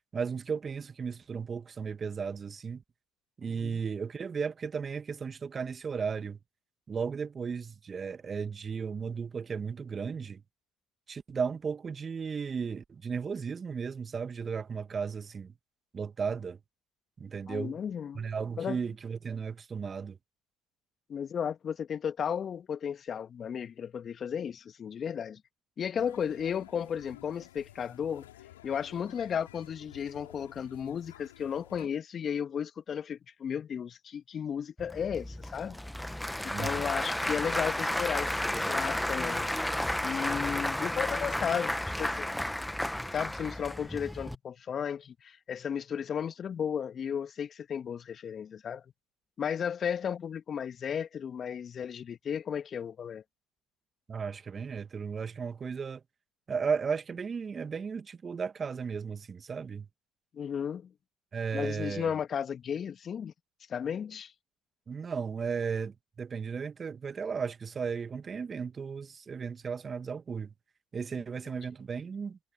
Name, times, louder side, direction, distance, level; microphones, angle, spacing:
voice 1, 0.1-2.8 3.4-6.4 6.9-10.4 11.1-15.5 15.9-16.6 17.2-17.8 18.1-20.2 36.5-36.9 54.1-56.0 56.5-59.9 61.3-62.1 64.9-70.5 70.9-72.4, right 6 dB, 35° right, 1.7 m, -35 dB
voice 2, 3.5-3.8 17.5-18.2 18.6-18.8 21.1-25.4 25.8-28.3 28.6-35.8 36.4-39.5 40.0-41.7 42.0-42.4 43.1-48.8 49.4-53.2 60.3-60.9 61.5-63.3 63.7-64.3, left 8 dB, 45° left, 2.1 m, -34 dB
sound 1, 26.0-31.9, left 14 dB, 80° left, 6.8 m, -53 dB
Applause / Crowd, 34.8-44.4, left 1 dB, 5° left, 1.4 m, -32 dB
hypercardioid pair, 60°, 0 cm